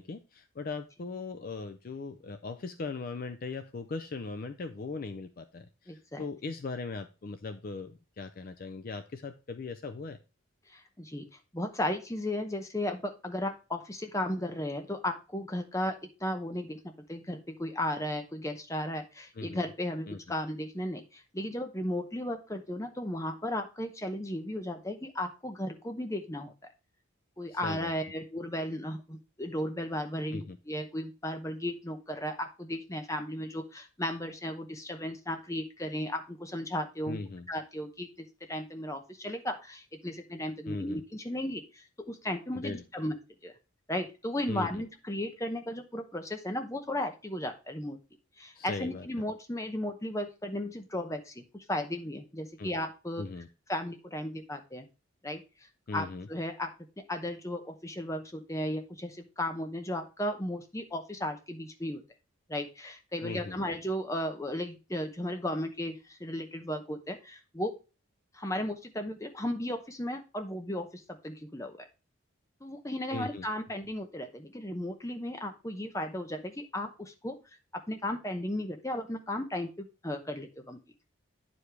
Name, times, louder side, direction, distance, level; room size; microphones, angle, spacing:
voice 1, 0.0-10.2 19.4-19.6 20.1-20.2 27.5-27.9 30.3-30.6 37.1-37.5 40.7-41.0 42.5-42.8 44.5-44.8 48.6-49.1 52.6-52.7 53.2-53.5 55.9-56.3 63.2-63.6 73.1-73.5, left 3 dB, 45° left, 0.4 m, -39 dB
voice 2, 5.9-6.2 10.7-11.3 11.5-26.5 27.4-37.2 37.5-43.2 43.4-43.5 43.9-48.0 48.4-53.2 53.7-54.9 55.2-55.4 55.9-56.7 57.1-62.0 62.5-67.7 68.3-71.9 72.6-77.4 77.7-80.8, left 1 dB, 15° left, 0.8 m, -35 dB
9.4 x 4.9 x 3.3 m
head